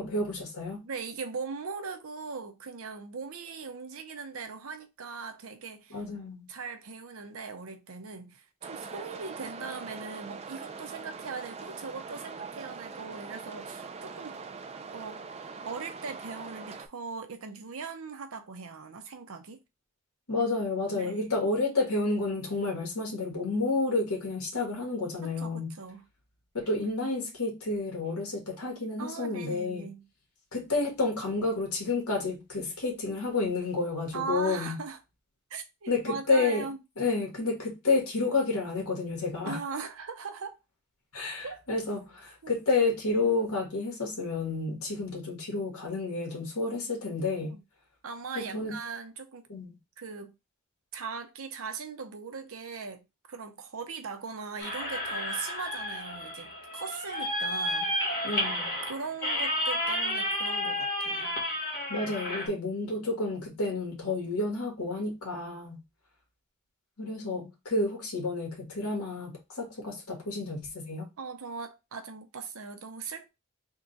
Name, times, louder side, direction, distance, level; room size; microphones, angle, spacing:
voice 1, 0.0-0.8 5.9-6.5 20.3-25.7 26.5-29.9 30.5-34.8 35.9-36.7 37.0-39.6 41.1-47.6 48.3-48.7 49.5-49.7 58.2-58.7 61.9-65.8 67.0-71.1, left 3 dB, 85° left, 1.6 m, -30 dB
voice 2, 0.8-6.0 6.5-14.4 14.9-15.2 15.6-19.6 20.9-21.3 25.2-26.0 29.0-30.0 34.1-35.0 35.5-36.8 39.4-40.6 41.4-41.6 42.4-42.6 47.5-47.6 48.0-49.4 50.0-50.3 50.9-58.0 58.8-61.4 71.2-73.3, right 5 dB, 65° right, 0.7 m, -40 dB
sound 1, 8.6-16.9, right 4 dB, 30° right, 0.4 m, -42 dB
sound 2, 54.6-62.5, left 1 dB, 45° left, 1.7 m, -31 dB
3.6 x 2.3 x 4.0 m
head